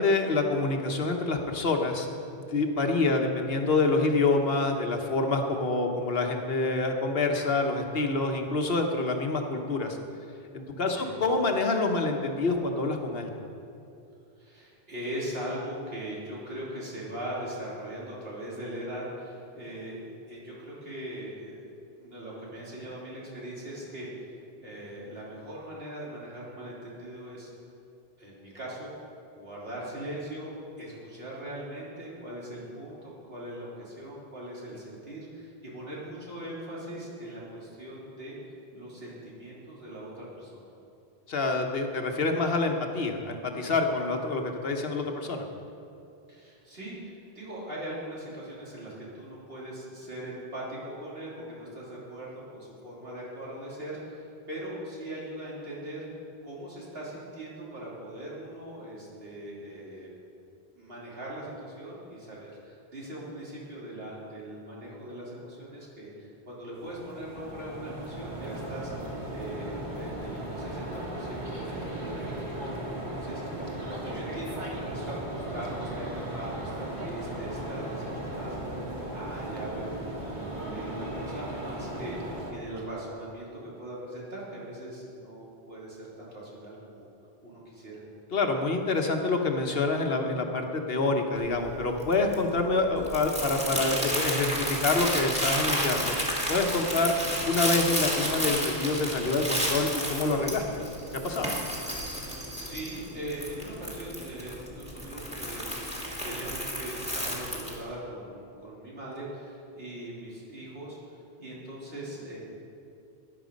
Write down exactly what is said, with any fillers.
Eh, La comunicación entre las personas sí, varía dependiendo de los idiomas, de las formas como, como la gente conversa, los estilos, incluso dentro de las mismas culturas. En tu caso, ¿cómo manejas los malentendidos cuando hablas con alguien? Es algo que yo creo que se va desarrollando a través de la edad. Eh, eh, yo creo que no, lo que me ha enseñado a mí la experiencia es que eh, la mejor manera de manejar un malentendido es, en mi caso, guardar silencio, escuchar realmente cuál es el punto, cuál es la objeción, cuál es el sentir y poner mucho énfasis en la cuestión de los sentimientos de la otra persona. O sea, te, te refieres más a la empatía, a empatizar con lo, otro- con lo que te está diciendo la otra persona. Sí, digo, hay algunas situaciones en las que tú no puedes ser empático con él porque no estás de acuerdo con su forma de actuar o de ser, pero sí ayuda a entender cómo se está sintiendo para poder uno este, eh, manejar la situación y saber. Dice un principio de la, del manejo de las emociones que cuando le puedes poner nombre a una emoción ya estás eh, en el sesenta por ciento de, de cómo. Entonces, cuando yo entiendo que uno está frustrado, está enojado, está triste, está decepcionado, ah, ya veo un poquito más que, que del razonamiento que pueda presentar, que a veces no puede ser tan racional como uno quisiera. Claro, muy interesante lo que mencionas en la, en la parte teórica, digamos, pero puedes contarme, eh, para, para ejemplificar lo que estás iniciando, puedes contar una vez en la que un malentendido se salió del control y cómo lo arreglaste. ¿Qué ha pasado? Sí, eh, en una ocasión eh, nosotros eh, teníamos que estar con, con mi madre y mis hijos, y entonces eh,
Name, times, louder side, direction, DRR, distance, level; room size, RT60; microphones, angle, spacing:
voice 1, 0.0-2.1 2.3-10.0 10.5-13.3 41.3-45.4 88.3-96.1 96.5-97.1 97.4-100.6 101.2-101.5, left 3 dB, 70° left, 3 dB, 1.3 m, -27 dB
voice 2, 10.8-11.2 14.4-21.6 21.9-27.5 28.2-28.9 29.3-38.4 38.7-40.7 46.3-56.1 56.4-60.1 60.7-78.8 79.1-87.1 87.4-88.0 102.5-105.6 106.2-112.4, right 1 dB, 75° right, -6 dB, 3.4 m, -40 dB
sound 1, 66.7-82.5, right 1 dB, 50° right, 2.0 m, -36 dB
Crumpling crinkling, 91.4-107.8, equal, 5° right, 2.2 m, -32 dB
13.5 x 10.5 x 5.2 m, 2.6 s
omnidirectional pair, 1.0 m